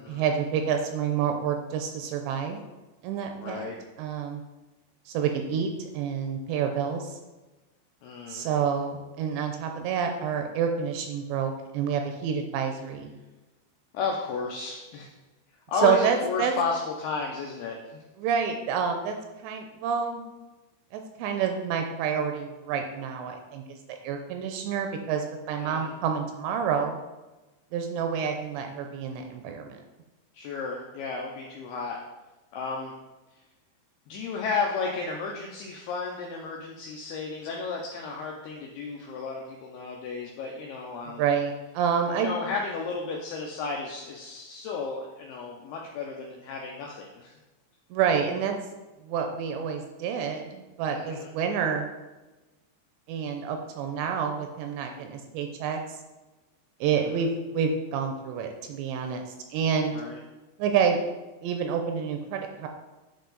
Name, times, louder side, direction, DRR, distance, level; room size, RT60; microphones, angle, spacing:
voice 1, 0.1-2.6 3.0-3.7 4.0-4.4 5.1-7.0 8.3-13.1 15.8-16.5 18.2-19.2 19.4-20.2 20.9-23.6 23.9-27.0 27.7-29.8 41.2-42.4 47.9-48.6 49.0-51.9 53.1-55.8 56.8-59.2 59.5-59.9 60.6-61.0 61.4-62.7, right 7 dB, 80° right, 5 dB, 2.7 m, -28 dB
voice 2, 3.4-3.8 8.0-8.5 13.9-15.1 15.7-17.8 25.6-25.9 30.3-32.0 32.5-32.9 34.1-41.2 42.2-47.3 50.9-51.3 59.9-60.2, left 4 dB, 85° left, -1 dB, 2.3 m, -33 dB
9.2 x 4.6 x 3.9 m, 1.1 s
omnidirectional pair, 5.4 m